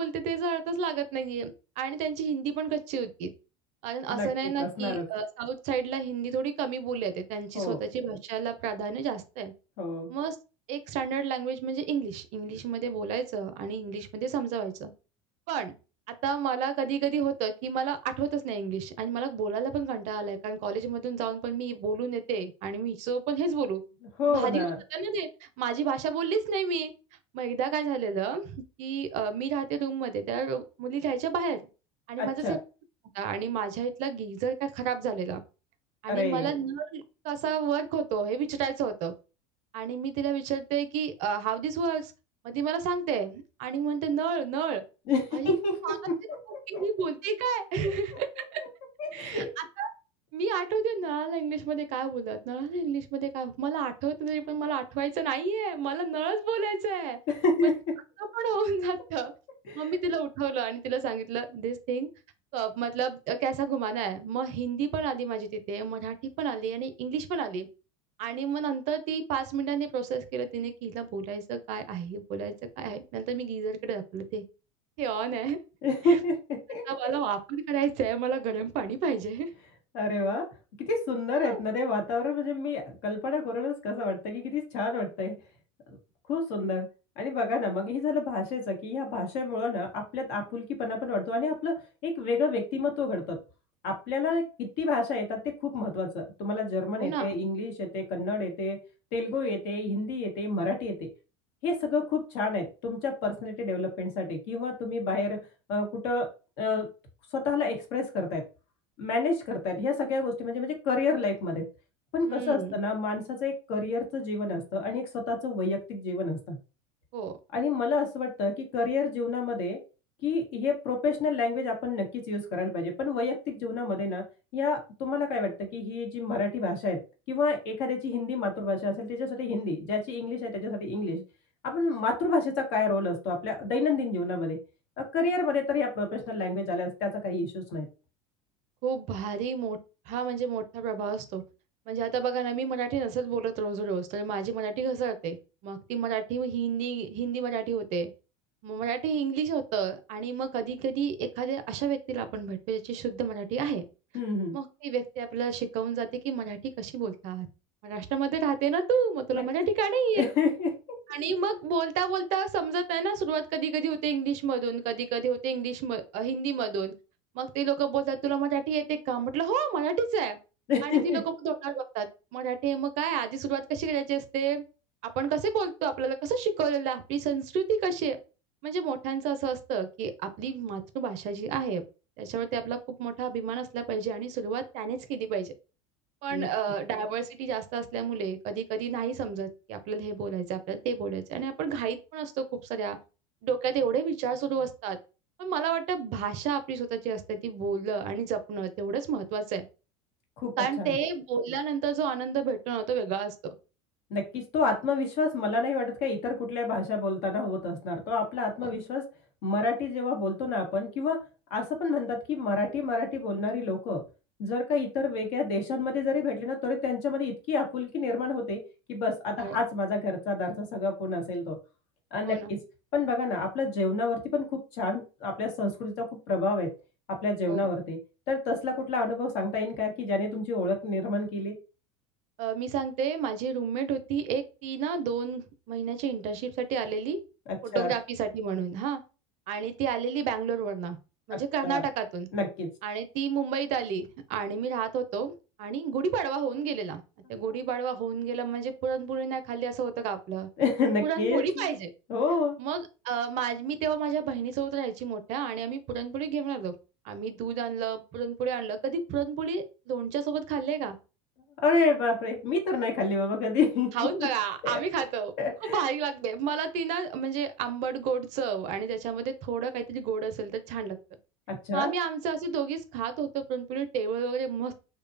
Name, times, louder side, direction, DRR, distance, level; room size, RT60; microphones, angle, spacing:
voice 1, 0.0-3.3 3.8-9.5 10.1-10.4 10.7-14.9 15.5-15.7 16.1-23.8 24.3-24.7 24.9-26.9 27.3-31.6 32.1-32.6 33.1-35.4 36.0-39.1 39.7-42.1 42.4-44.8 45.3-45.5 45.8-46.0 46.7-48.6 49.1-49.9 50.3-57.2 58.2-59.3 59.7-62.1 62.5-67.7 68.2-74.4 75.0-75.6 76.9-79.5 81.4-81.6 97.0-97.4 112.3-112.8 117.1-117.3 138.8-139.8 140.1-141.4 141.9-145.4 145.6-148.1 148.6-153.8 154.5-157.5 157.8-160.2 161.1-166.9 167.3-170.4 170.8-174.6 175.0-178.2 178.6-181.8 182.2-185.5 186.2-193.0 193.4-195.0 195.4-199.6 200.6-203.3 219.4-219.7 222.2-222.5 227.5-227.7 232.4-237.2 237.6-239.0 239.5-241.0 241.3-242.3 242.8-245.3 245.6-247.0 247.3-250.5 251.0-251.9 252.6-256.7 257.0-261.0 263.9-265.3 265.6-271.0 271.7-274.7, right 6 dB, 55° right, 10 dB, 0.5 m, -30 dB
voice 2, 4.1-5.0 7.5-7.8 9.8-10.1 24.2-24.8 32.2-32.6 36.1-36.5 45.1-46.4 46.7-46.8 48.4-48.5 49.0-49.5 57.3-57.7 59.7-59.9 75.8-76.8 79.9-80.5 80.8-85.4 86.3-86.9 87.2-91.7 92.0-93.4 93.8-98.8 99.1-101.1 101.6-105.4 105.7-106.3 106.6-106.9 107.3-108.4 109.0-111.7 112.1-116.6 117.5-119.8 120.2-124.2 124.5-127.0 127.3-131.2 131.6-134.6 135.0-137.9 154.1-154.6 159.3-159.4 160.2-161.0 170.7-171.2 186.3-186.5 200.4-200.9 204.1-209.1 209.4-211.2 211.5-214.0 214.4-218.6 218.9-221.6 222.1-222.6 222.9-226.7 227.1-228.0 228.3-231.5 237.5-237.9 241.3-241.8 242.3-242.7 250.6-251.7 252.1-252.6 261.6-264.3 264.6-264.8 265.4-265.8 271.5-271.9, left 3 dB, 70° left, 3 dB, 1.0 m, -29 dB
2.8 x 2.2 x 2.4 m, 0.32 s
supercardioid pair, 100°, 14 cm